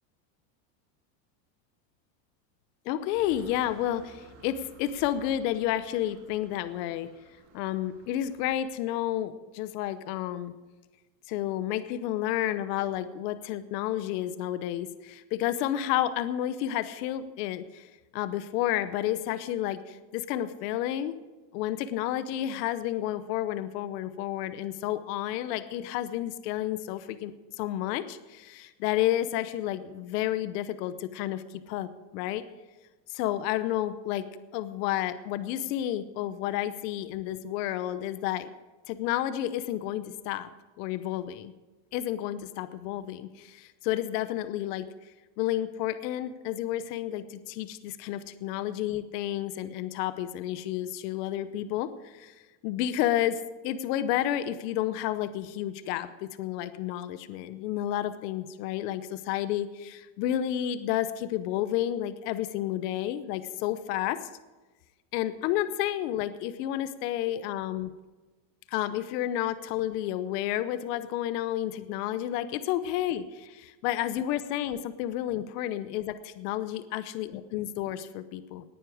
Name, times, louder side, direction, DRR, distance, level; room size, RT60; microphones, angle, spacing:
voice 1, 2.8-7.1 7.5-10.5 11.3-21.2 21.5-32.4 33.1-34.3 34.5-38.5 38.9-40.5 40.8-41.5 41.9-44.9 45.4-52.3 52.6-64.3 65.1-67.9 68.7-78.6, left 12 dB, 70° left, 13 dB, 1.0 m, -31 dB
sound 1, 3.1-8.6, right 4 dB, 60° right, 4.6 m, -54 dB
18.5 x 9.8 x 5.0 m, 1.2 s
supercardioid pair, 140°, 50 cm